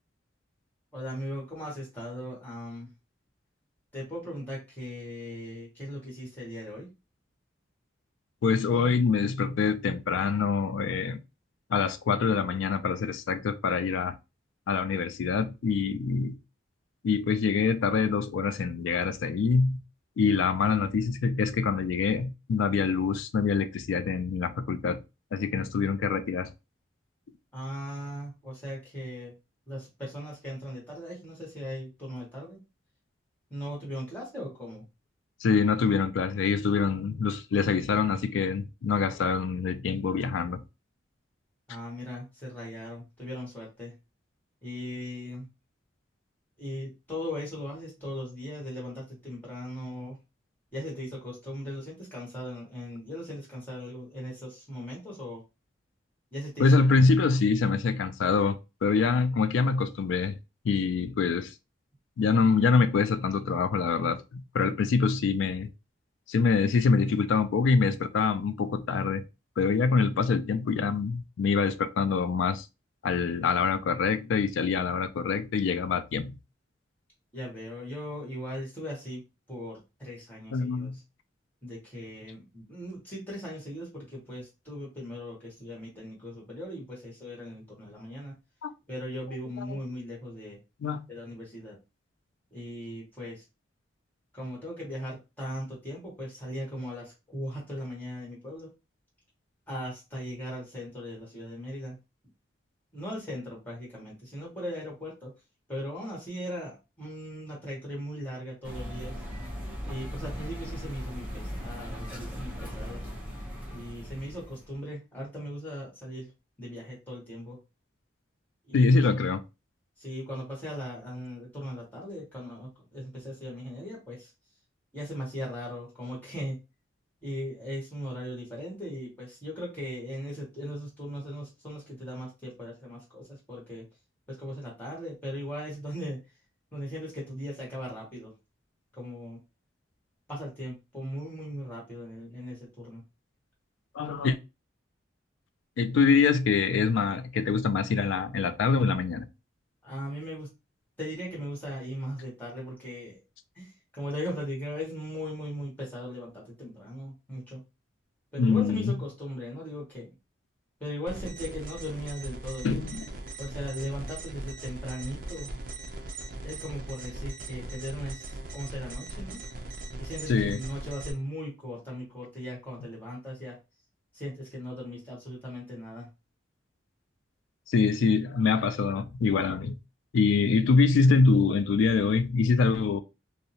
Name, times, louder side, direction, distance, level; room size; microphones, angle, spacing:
voice 1, 0.9-2.9 3.9-6.9 27.5-29.3 29.7-32.6 33.5-34.8 41.7-43.9 44.6-45.5 46.6-50.1 50.7-55.4 56.3-56.8 77.3-79.2 79.5-80.9 81.6-88.3 88.9-90.6 91.1-91.8 92.5-93.4 94.3-98.7 99.7-102.0 102.9-105.3 105.7-109.2 109.9-113.0 113.7-116.3 116.6-117.6 118.7-118.9 120.0-124.3 124.9-126.6 127.2-133.8 134.3-136.2 136.7-138.3 138.9-139.4 140.3-143.0 149.8-150.5 151.0-153.2 153.5-157.6 158.3-160.1 160.8-162.9 163.4-165.5 166.4-169.4 170.0-173.6 174.1-176.1, equal, 10° left, 1.2 m, -38 dB
voice 2, 8.4-11.2 11.7-14.1 14.7-16.4 17.0-19.8 20.2-25.0 25.3-26.5 35.4-40.6 56.6-60.4 60.6-61.5 62.2-65.7 66.3-69.2 69.6-72.7 73.0-76.4 80.5-81.0 88.6-88.7 89.6-89.8 90.8-91.1 118.7-119.4 143.9-144.4 145.8-149.3 158.4-158.9 162.6-163.1 170.3-170.6 177.7-179.8 180.1-183.0, left 5 dB, 80° left, 0.3 m, -25 dB
sound 1, 108.6-114.8, equal, 10° right, 0.7 m, -38 dB
sound 2, 161.1-171.1, right 2 dB, 45° right, 0.4 m, -39 dB
2.6 x 2.0 x 2.7 m
head